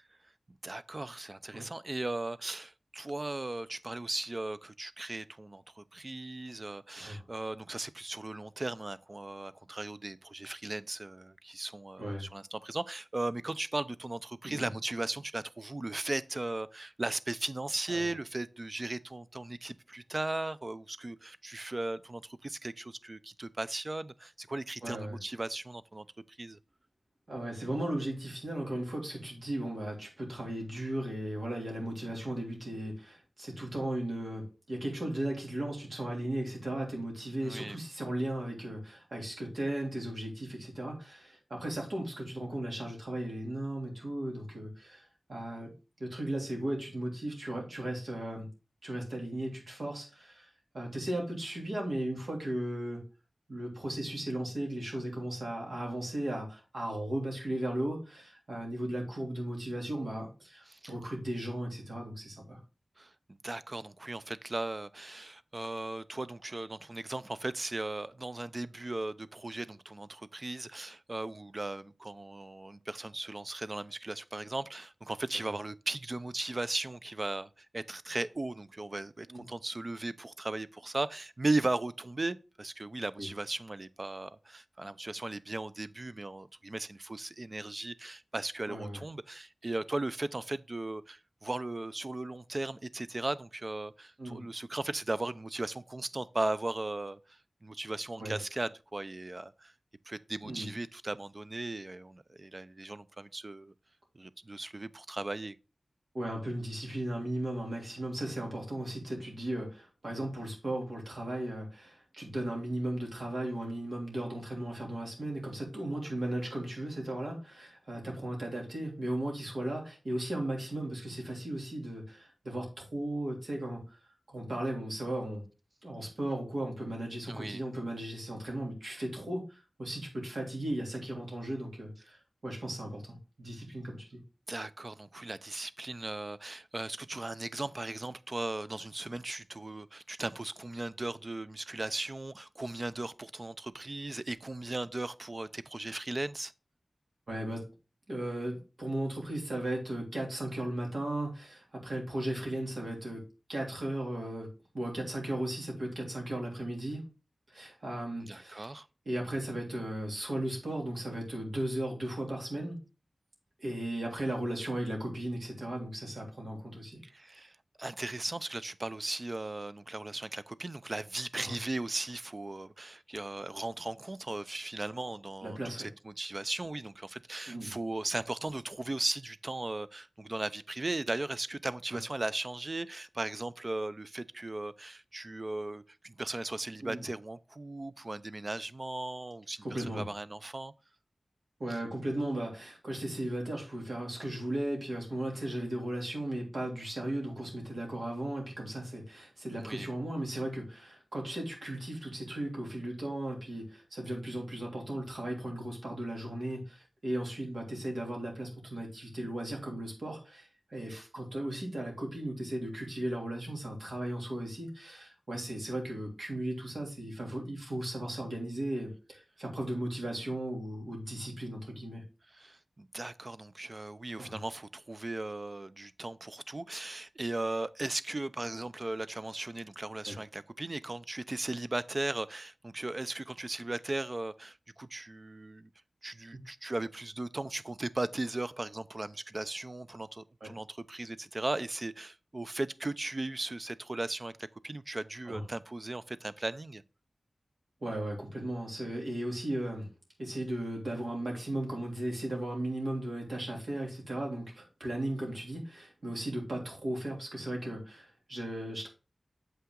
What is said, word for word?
D'accord, c'est Ouais. intéressant et heu, toi, heu, tu parlais aussi, heu, que tu créais ton entreprise, heu Ouais. heu, donc ça, c'est plus sur le long terme, hein, à con heu, à contrario des projets freelance, heu, qui sont, heu, Ouais. sur l'instant présent. Heu, mais quand tu parles de ton entreprise, la motivation, tu la trouves où? Le fait, heu, l'aspect financier, le Ouais. fait de gérer ton ton équipe plus tard, heu, ou ce que tu fais ton entreprise, c'est quelque chose que qui te passionne? C'est quoi les Ouais, critères de ouais. motivation dans ton entreprise? Ah ouais, c'est vraiment l'objectif final encore une fois, parce que tu te dis: «Bon, bah, tu peux travailler dur» et voilà, il y a la motivation au début, tu c'est tout le temps une, heu, il y a quelque chose déjà qui te lance, tu te sens aligné et cetera, tu es motivé, surtout Oui. si c'est en lien avec, heu, avec ce que tu aimes, tes objectifs et cetera. Après ça retombe parce que tu te rends compte la charge de travail elle est énorme et tout, donc heu, ah, le truc là, c'est ouais, tu te motives, tu re tu restes, hem, tu restes aligné, tu te forces. Heu, tu essaies un peu de subir, mais une fois que le processus est lancé, que les choses elles commencent à à avancer, à à rebasculer vers le haut, heu, au niveau de la courbe de motivation, bah, tu recrutes des gens et cetera, donc c'est sympa. D'accord, donc oui, en fait, là, Heu, toi donc, heu, dans ton exemple en fait c'est, heu, dans un début, heu, de projet donc ton entreprise, heu, ou là quand une personne se lancerait dans la musculation par exemple, donc en fait il va avoir Ouais. le pic de motivation qui va être très haut donc on va être Mmh. content de se lever pour travailler pour ça, mais il va retomber parce que oui la Oui. motivation elle est pas enfin la motivation elle est bien au début mais entre guillemets «c'est une fausse énergie» parce qu'elle Ouais, ouais. retombe et heu, toi le fait en fait de voir le sur le long terme et cetera donc, heu ton Mmh. le secret, en fait, c'est d'avoir une motivation constante, pas avoir, heu, une motivation en Ouais. cascade, quoi et heu et plus être Mmh. démotivé, tout abandonner et on a et là, les gens n'ont plus envie de se de se lever pour travailler. Ouais, un peu une discipline, un minimum, un maximum, ça c'est important aussi, tu sais, tu te dis, heu, par exemple pour le sport ou pour le travail, heu, tu te donnes un minimum de travail ou un minimum d'heures d'entraînement à faire dans la semaine et comme ça, t au moins tu le manages comme tu veux cette heure-là. Heu, tu apprends à t'adapter, mais au moins qu'il soit là et aussi un maximum parce que c'est facile aussi de d'avoir trop, tu sais, quand quand on parlait, bon, ça va, on en sport ou quoi, on peut manager son Oui. quotidien, on peut manager ses entraînements, mais tu fais trop, aussi tu peux te fatiguer, il y a ça qui rentre en jeu donc heu, ouais, je pense que c'est important. Discipline comme tu dis. D'accord, donc oui, la discipline, heu heu, est-ce que tu aurais un exemple, par exemple, toi, heu, dans une semaine, tu te tu t'imposes combien d'heures de musculation? Combien d'heures pour ton entreprise et combien d'heures pour, heu, tes projets freelance? Ouais, bah, heu, pour mon entreprise, ça va être, heu, quatre cinq heures le matin. Après le projet freelance, ça va être, heu, quatre heures, heu, bon quatre cinq heures aussi, ça peut être quatre cinq heures l'après-midi. Hem D'accord. Et après ça va être, heu, soit le sport, donc ça va être, heu, deux heures deux fois par semaine et après la relation avec la copine et cetera, donc ça, c'est à prendre en compte aussi. Intéressant parce que là tu parles aussi, heu, donc la relation avec la copine, donc la vie Hein, hein. privée aussi, il faut, heu, qui, heu, rentre en compte, heu, finalement La dans place, toute ouais. cette motivation. Oui, donc en fait, Mmh. faut c'est important de trouver aussi du temps, heu, donc dans la vie privée et d'ailleurs, est-ce que ta Ouais. motivation elle a changé? Par exemple, heu, le fait que, heu, tu, heu, qu'une personne elle soit Mmh. célibataire ou en couple ou un déménagement ou si une personne veut Complètement. avoir un enfant? Ouais, complètement. Bah, quand j'étais célibataire, je pouvais faire ce que je voulais. Et puis à ce moment-là, tu sais, j'avais des relations, mais pas du sérieux. Donc on se mettait d'accord avant. Et puis comme ça, c'est, c'est de la Oui, pression en moins. Mais c'est vrai que quand tu sais, tu cultives tous ces trucs au fil du temps, et puis ça devient de plus en plus important. Le travail prend une grosse part de la journée. Et ensuite, bah, tu essayes d'avoir de la place pour ton activité loisir comme le sport. Et f- quand toi aussi, tu as la copine où tu essayes de cultiver la relation, c'est un travail en soi aussi. Ouais, c'est c'est vrai que cumuler tout ça, c'est enfin, faut il faut savoir s'organiser et faire preuve de motivation ou ou de «discipline» entre guillemets. d'accord, donc heu, oui, au Hein, hein. finalement, faut trouver, heu, du temps pour tout et heu, est-ce que, par exemple, heu, là, tu as mentionné donc la relation Ouais. avec ta copine et quand tu étais célibataire, heu, donc heu, est-ce que quand tu es célibataire, heu, du coup, tu tu tu tu avais plus de temps, tu comptais pas tes heures, par exemple, pour la musculation, pour l'entre ton Ouais. entreprise et cetera et c'est au fait que tu aies eu ce cette relation avec ta copine où tu as dû, Hein, heu, hein. t'imposer, en fait, un planning? Ouais, ouais, complètement, hein, c'est et aussi, hem, essayer de d'avoir un maximum, comme on disait, essayer d'avoir un minimum de tâches à faire et cetera, donc planning comme tu dis, mais aussi de pas trop faire parce que c'est vrai que je je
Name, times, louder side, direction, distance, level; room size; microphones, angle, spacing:
voice 1, 0.6-26.6 37.4-37.8 60.7-60.9 63.0-99.7 100.1-103.7 104.2-105.6 127.3-127.6 134.5-146.5 158.2-158.9 167.0-190.7 199.5-199.9 222.3-235.7 236.0-246.8, right 2 dB, 40° right, 0.5 m, -37 dB
voice 2, 24.8-25.2 27.3-45.7 46.0-48.5 48.8-50.5 50.7-53.0 53.5-62.6 79.3-79.4 83.2-83.3 88.7-89.0 94.2-94.4 98.2-98.4 100.4-100.7 106.1-124.0 124.3-125.4 125.8-134.2 147.3-147.6 148.1-153.2 153.5-154.5 154.7-157.1 157.5-158.7 159.0-162.8 163.6-167.0 171.4-171.5 175.4-175.9 177.5-177.7 186.8-187.0 189.6-190.1 191.6-222.0 224.2-224.4 230.1-230.2 240.4-240.5 245.3-245.4 247.8-249.9 250.2-258.9, right 1 dB, 70° right, 3.1 m, -36 dB
7.5 x 5.6 x 3.7 m
wide cardioid pair, 80°, 0 cm